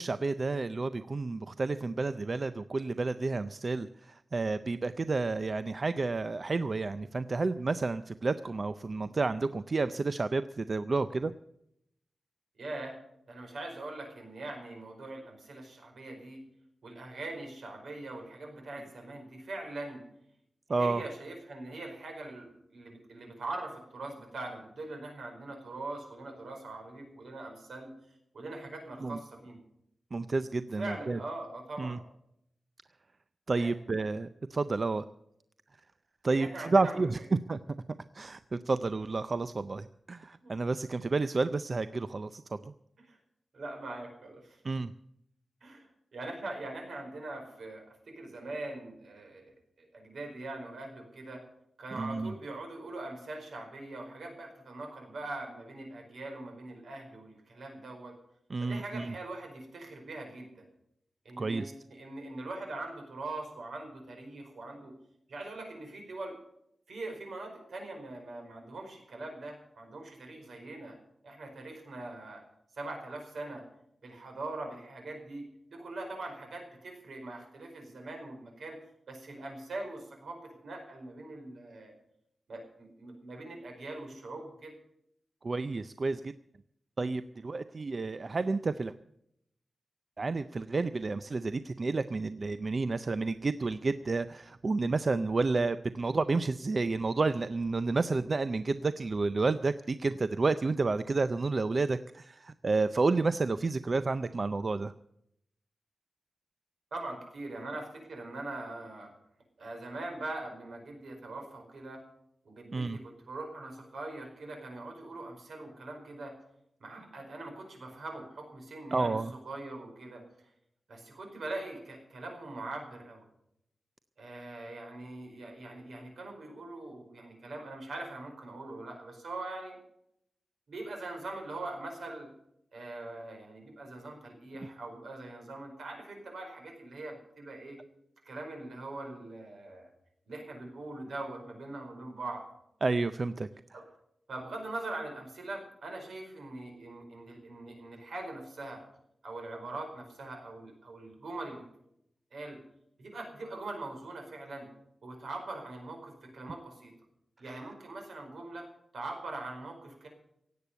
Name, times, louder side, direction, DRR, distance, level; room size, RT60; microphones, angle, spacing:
voice 1, 0.0-11.3 20.7-21.0 29.0-29.2 30.1-31.2 31.8-32.0 33.5-35.0 36.2-37.2 37.5-37.6 38.1-42.4 44.6-44.9 51.9-52.3 58.5-59.1 61.4-61.7 85.4-86.3 87.0-88.9 90.2-104.9 112.7-113.0 118.9-119.3 142.8-143.5 157.5-157.6, right 3 dB, 40° right, 12 dB, 0.5 m, -30 dB
voice 2, 12.6-13.0 13.3-16.4 16.8-20.0 20.7-27.9 28.3-29.6 30.8-32.0 33.6-33.7 36.3-37.1 40.4-40.5 43.1-43.2 43.5-44.6 45.6-45.9 46.1-51.4 51.8-58.1 58.6-60.7 61.2-64.9 65.3-66.3 66.9-71.0 71.2-72.4 72.7-73.6 74.0-75.4 75.7-78.8 79.1-81.9 82.5-84.7 106.9-109.1 109.6-112.0 112.4-116.3 116.8-119.2 119.4-120.2 120.9-123.3 124.2-129.8 130.7-132.3 132.7-137.8 138.2-139.9 140.3-142.4 143.7-143.8 144.3-148.8 149.2-151.6 152.3-152.6 153.0-154.7 155.0-156.9 157.4-158.6 158.9-160.1, right 2 dB, 75° right, 3 dB, 5.0 m, -42 dB
17.0 x 8.5 x 8.1 m, 0.76 s
wide cardioid pair, 135°, 0 cm